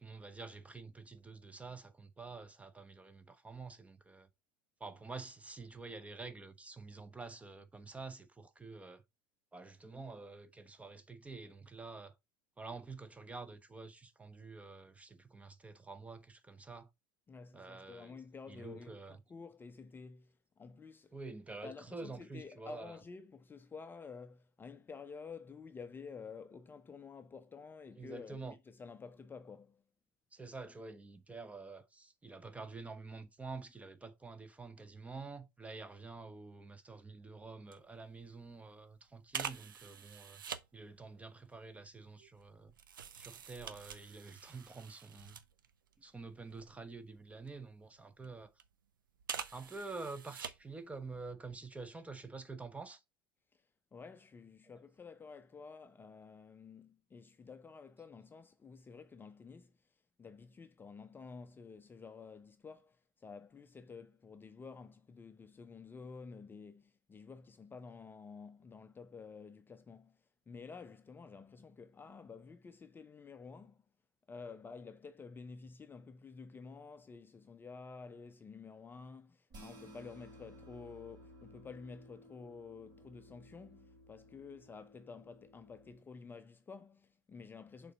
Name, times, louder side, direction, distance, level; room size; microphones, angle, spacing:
voice 1, 0.0-4.3 4.8-9.0 9.5-12.1 12.6-16.9 17.5-18.2 18.5-19.2 21.1-23.0 28.0-28.6 30.3-40.4 40.7-42.7 43.2-45.4 46.0-48.5 49.5-53.0, right 3 dB, 10° right, 0.9 m, -48 dB
voice 2, 17.3-19.0 19.3-21.1 21.6-29.8 53.5-53.6 53.9-59.7 60.2-70.2 70.5-73.8 74.3-87.9, left 5 dB, 20° left, 0.6 m, -51 dB
sound 1, 37.7-37.9 38.2-38.4 39.3-40.7 41.5-46.0 46.3-47.6 48.2-48.7 49.2-50.8 51.2-51.3, right 8 dB, 80° right, 0.6 m, -46 dB
sound 2, 79.5-86.0, equal, 40° right, 3.4 m, -57 dB
6.6 x 3.9 x 4.0 m
figure-of-eight pair, 75°, 11 cm